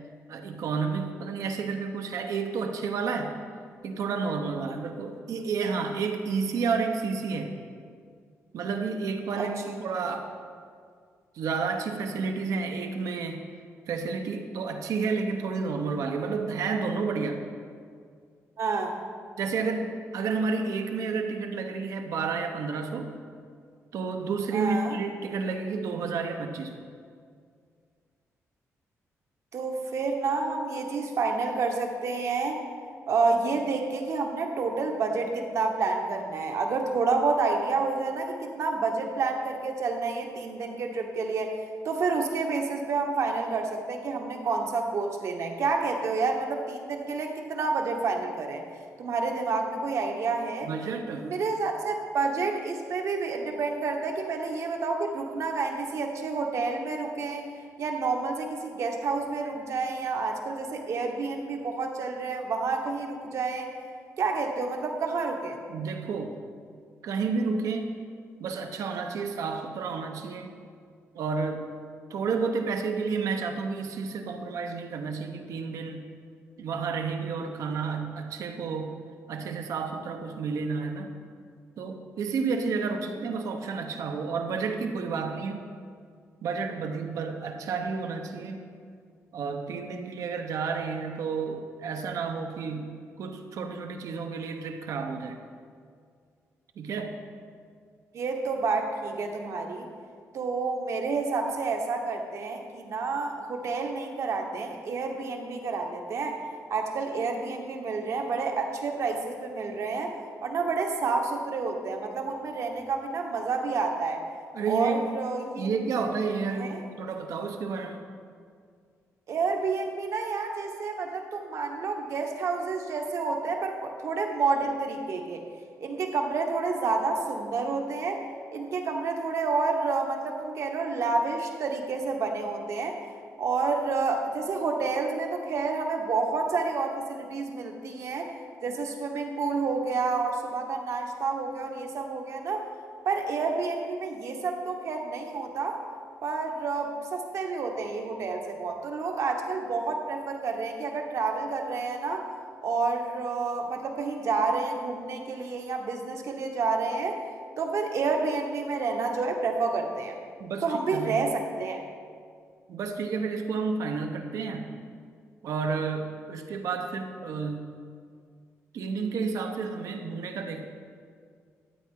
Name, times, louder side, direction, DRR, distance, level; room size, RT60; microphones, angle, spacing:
voice 1, 0.3-3.3 3.8-7.5 8.5-10.3 11.3-13.4 13.9-17.4 19.4-23.1 23.9-26.7 50.6-51.3 65.7-66.4 67.0-67.9 68.4-70.5 71.1-71.6 72.1-76.0 76.6-78.9 79.3-81.1 81.8-85.6 86.4-88.6 89.3-95.4 96.8-97.1 114.5-115.0 115.6-118.0 160.4-160.6 160.9-161.2 162.7-164.7 165.4-167.6 168.7-170.7, right 5 dB, 80° right, 5 dB, 0.9 m, -31 dB
voice 2, 18.6-19.0 24.5-25.0 29.5-32.6 33.1-41.5 41.8-48.6 49.0-50.7 51.2-57.4 57.8-63.7 64.2-65.6 98.1-99.9 100.3-106.4 106.7-110.1 110.4-114.2 114.7-115.7 116.6-116.8 119.3-125.4 125.8-128.2 128.5-133.0 133.4-138.3 138.6-142.7 143.0-145.8 146.2-152.2 152.6-157.2 157.6-160.1 160.6-161.8, right 4 dB, 65° right, 3 dB, 1.2 m, -29 dB
12.5 x 8.6 x 3.8 m, 2.1 s
cardioid pair, 115°, 5 cm